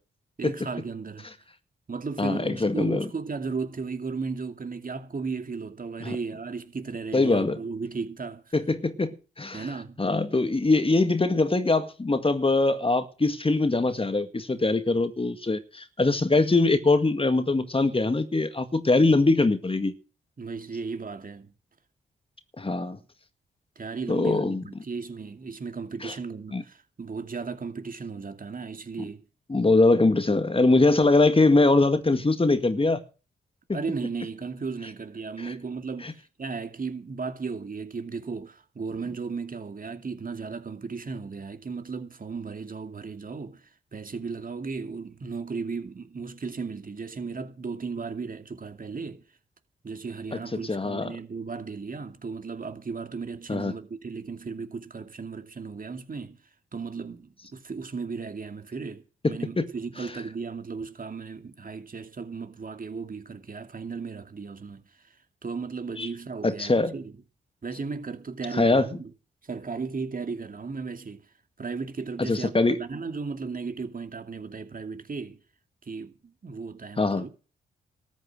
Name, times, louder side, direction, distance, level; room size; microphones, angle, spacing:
voice 1, 0.4-1.3 1.9-8.6 9.5-10.0 20.4-21.5 23.8-29.2 33.7-49.2 49.8-56.4 56.7-65.2 65.4-67.1 67.6-69.1 69.4-71.3 71.6-75.4 75.8-77.3, right 4 dB, 45° right, 2.5 m, -35 dB
voice 2, 2.2-3.1 6.0-6.2 7.1-7.6 8.5-9.7 10.0-19.9 22.6-23.0 24.1-24.6 26.0-26.1 26.5-26.6 29.5-33.0 33.7-33.8 36.0-36.1 50.7-51.2 53.5-53.7 59.6-59.7 66.0-66.1 66.4-66.9 68.5-68.9 72.3-72.8 77.0-77.3, left 3 dB, 30° left, 1.9 m, -22 dB
13.5 x 9.1 x 7.6 m
supercardioid pair, 40°, 20 cm